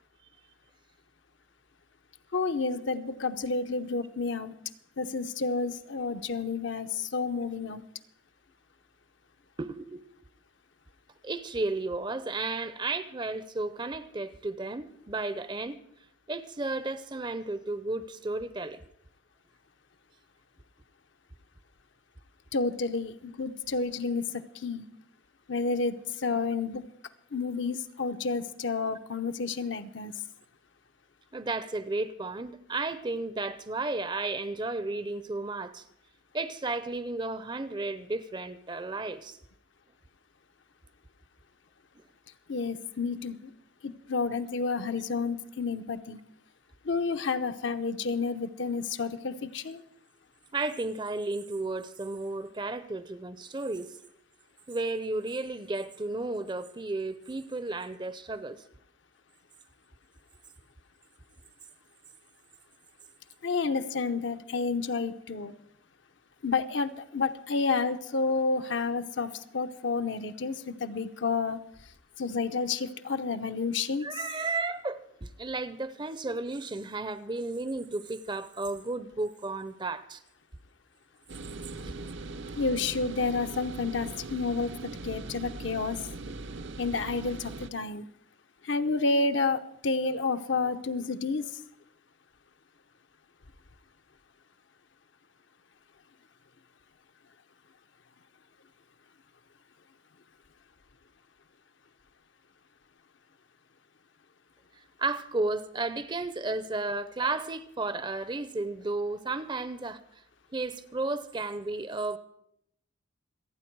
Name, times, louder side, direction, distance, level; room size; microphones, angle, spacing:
voice 1, 2.3-4.5 5.0-7.8 22.5-24.9 25.5-26.9 27.3-30.1 42.5-43.5 43.8-46.2 46.8-49.8 63.4-65.5 66.4-71.6 72.2-74.1 82.6-86.0 86.8-88.1 88.6-91.6, left 4 dB, 65° left, 0.8 m, -30 dB
voice 2, 9.6-10.0 11.2-15.8 16.3-18.8 31.3-35.8 36.3-39.4 50.5-54.0 54.7-58.6 74.0-80.2 81.8-81.9 105.0-110.0 110.5-112.2, right 2 dB, 20° right, 0.6 m, -33 dB
sound 1, 81.3-87.7, right 3 dB, 65° right, 0.7 m, -40 dB
27.0 x 9.3 x 4.6 m
head